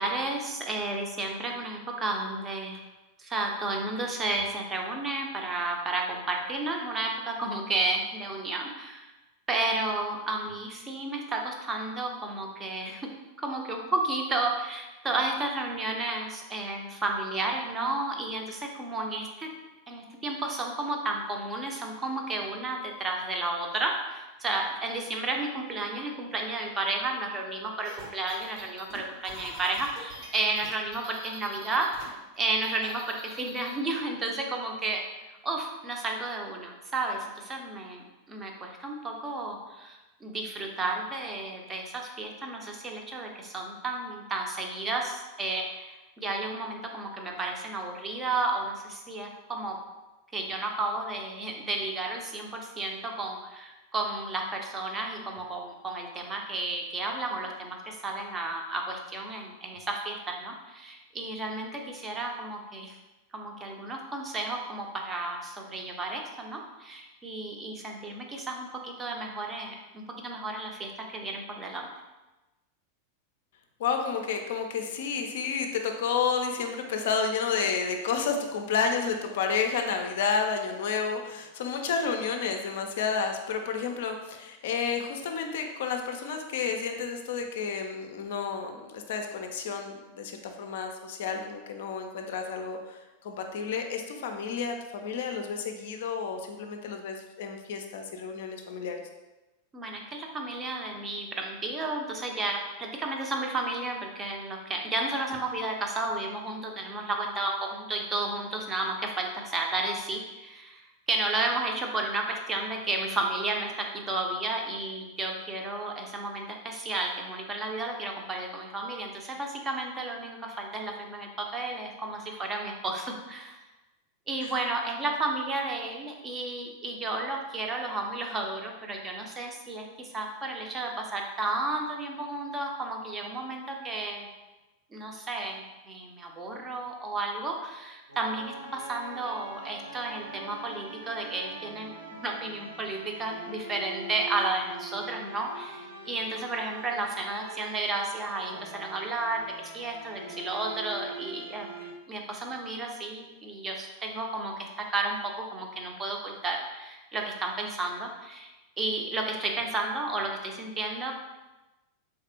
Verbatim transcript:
Navidades, eh, diciembre es una época donde, o sea, todo el mundo se, se reúne para, para compartir, ¿no? Es una época como que de unión. Pero a mí sí me está costando como que, como que un poquito todas estas reuniones eh, familiares, ¿no? Y entonces como en este, en este tiempo son como tan comunes, son como que una detrás de la otra. O sea, en diciembre es mi cumpleaños, el cumpleaños de mi pareja, nos reunimos para el cumpleaños, nos reunimos para el cumpleaños de mi pareja, eh, nos reunimos porque es Navidad, eh, nos reunimos porque es fin de año, entonces como que, uff, no salgo de uno, ¿sabes? Entonces me, me cuesta un poco disfrutar de, de esas fiestas, no sé si el hecho de que son tan, tan seguidas, eh, ya hay un momento como que me parecen aburridas, o no sé si es como que yo no acabo de, de ligar el cien por ciento con con las personas y como con, con el tema que, que hablan o los temas que salen a, a cuestión en, en esas fiestas, ¿no? Y realmente quisiera como que, como que algunos consejos como para sobrellevar esto, ¿no? Y, y sentirme quizás un poquito de mejor, en- un poquito mejor en las fiestas que vienen por delante. Wow, como que como que sí, sí, te tocó diciembre pesado, lleno de de cosas, tu cumpleaños, de tu pareja, Navidad, Año Nuevo. Son muchas reuniones, demasiadas. Pero, por ejemplo, eh, justamente con las personas que sientes esto de que mm, no esta desconexión de cierta forma social, como que no encuentras algo compatible, ¿es tu familia? ¿Tu familia los ves seguido o simplemente los ves en fiestas y reuniones familiares? Bueno, es que es la familia de mi prometido, entonces ya prácticamente son mi familia porque los que ya nosotros hacemos vida de casado, vivimos juntos, tenemos la cuenta de banco juntos y todos juntos, nada más que falta, o sea, dar el sí, que no lo hemos hecho por una cuestión de que mi familia no está aquí todavía y yo quiero ese momento especial, que es único en la vida, lo quiero compartir con mi familia. Entonces, básicamente, lo único que falta es la firma en el papel, es como si fuera mi esposo. Y bueno, es la familia de él y, y yo los quiero, los amo y los adoro, pero yo no sé si es quizás por el hecho de pasar tanto tiempo juntos, como que llega un momento que, no sé, me, me aburro o algo. También está pasando esto en el tema político de que ellos tienen una opinión política diferente a la de nosotros, ¿no? Y entonces, por ejemplo, en la cena de acción de gracias, ahí empezaron a hablar de que sí esto, de que sí lo otro, y eh, mi esposo me mira así y yo tengo como que esta cara un poco como que no puedo ocultar lo que están pensando y lo que estoy pensando o lo que estoy sintiendo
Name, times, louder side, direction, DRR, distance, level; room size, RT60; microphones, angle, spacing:
voice 1, 0.0-2.8 3.2-9.1 9.5-13.1 13.4-19.5 19.9-31.9 32.4-35.0 35.4-49.8 50.3-63.0 63.3-71.9 99.7-110.8 111.1-123.6 124.3-134.3 134.9-161.1, right 2 dB, 20° right, 1 dB, 0.6 m, -32 dB
sound 1, 27.8-32.0 32.3-33.8, right 2 dB, 45° right, 0.9 m, -44 dB
voice 2, 73.8-99.0 124.4-124.5, left 6 dB, 55° left, 4 dB, 0.4 m, -31 dB
sound 2, 138.1-151.9, right 2 dB, 80° right, 0.5 m, -43 dB
3.6 x 3.2 x 2.8 m, 1.1 s
figure-of-eight pair, 90°, 0 cm